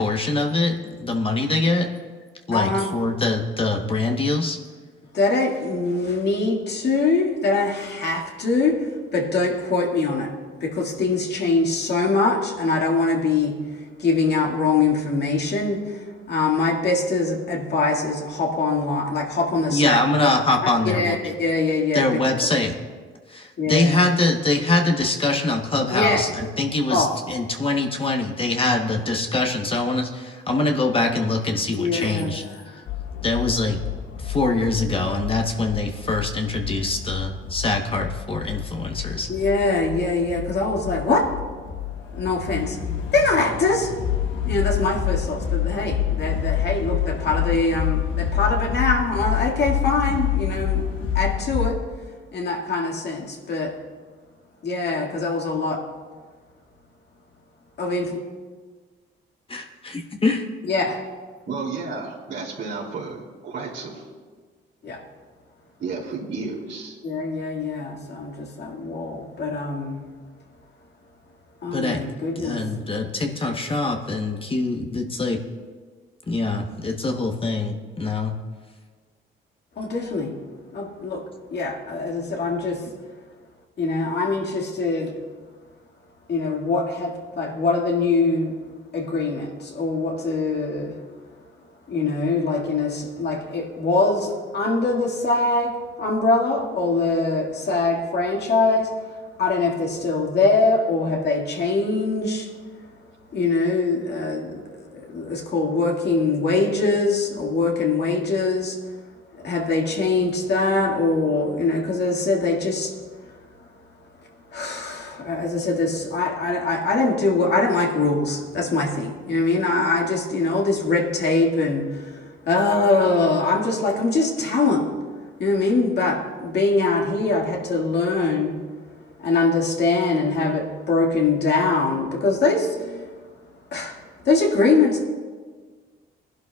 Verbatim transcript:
portion of it, the money they get, like um, for the, the brand deals? They don't need to, they don't have to, but don't quote me on it because things change so much and I don't want to be giving out wrong information. Um, my best advice is hop online, like hop on the site. Yeah, I'm gonna hop on yeah, their, yeah, yeah, yeah, their website. Yeah. They had the they had the discussion on Clubhouse. Yeah. I think it was oh. in twenty twenty. They had the discussion, so I want to I'm gonna go back and look and see what yeah. changed. That was like four years ago, and that's when they first introduced the SAG card for influencers. Yeah, yeah, yeah. Because I was like, what? No offense, they're not actors. You know, that's my first thoughts. But hey, they're, they're, hey, look, they're part of the um, they're part of it now. I'm like, okay, fine. You know, add to it in that kind of sense. But yeah, because that was a lot of info. Yeah. Well, yeah, that's been out for quite some. Yeah. Yeah, for years. Yeah, yeah, yeah. So I'm just like, whoa. But um. Oh, but at uh, TikTok Shop and Q, it's like, yeah, it's a whole thing now. Oh, definitely. Oh, look, yeah. As I said, I'm just, you know, I'm interested. You know, what have like, what are the new agreements, or what's a, you know, like in a like it was under the SAG umbrella or the SAG franchise. I don't know if they're still there or have they changed, you know, uh, it's called working wages or work and wages. Have they changed that or, you know, because as I said, they just, as I said, this, I, I, I don't do, I don't like rules. That's my thing. You know what I mean? I, I just, you know, all this red tape and, oh, I'm just like, I'm just talent. You know what I mean? But being out here, I've had to learn and understand and have it broken down because those those agreements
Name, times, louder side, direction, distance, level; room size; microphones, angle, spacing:
voice 1, 0.0-1.9 2.5-4.6 19.7-21.2 21.9-22.7 23.3-26.3 26.6-32.4 33.2-33.8 34.2-39.3 59.5-60.4 71.7-72.0 72.4-75.4 76.3-78.3, left 2 dB, 25° left, 1.1 m, -23 dB
voice 2, 2.5-2.9 5.1-10.3 10.6-20.0 20.9-22.1 23.6-24.0 25.9-26.2 26.9-27.1 31.8-32.8 39.3-41.4 42.1-42.8 43.1-43.9 44.5-50.9 51.1-51.8 52.3-53.8 54.6-55.9 57.8-58.2 60.6-61.0 64.8-65.0 67.0-70.0 71.6-72.7 79.8-80.4 80.7-82.9 83.8-85.2 86.3-88.6 88.9-91.0 91.9-99.0 99.4-102.5 103.3-108.8 109.4-113.0 113.2-113.4 114.5-125.0 125.4-128.6 129.2-133.1 133.7-135.0, left 3 dB, 60° left, 2.0 m, -23 dB
sound 1, 32.9-51.7, left 9 dB, 75° left, 1.2 m, -27 dB
voice 3, 61.5-64.0 65.8-67.0, right 4 dB, 65° right, 2.9 m, -32 dB
21.0 x 11.5 x 2.4 m
cardioid pair, 90°, 20 cm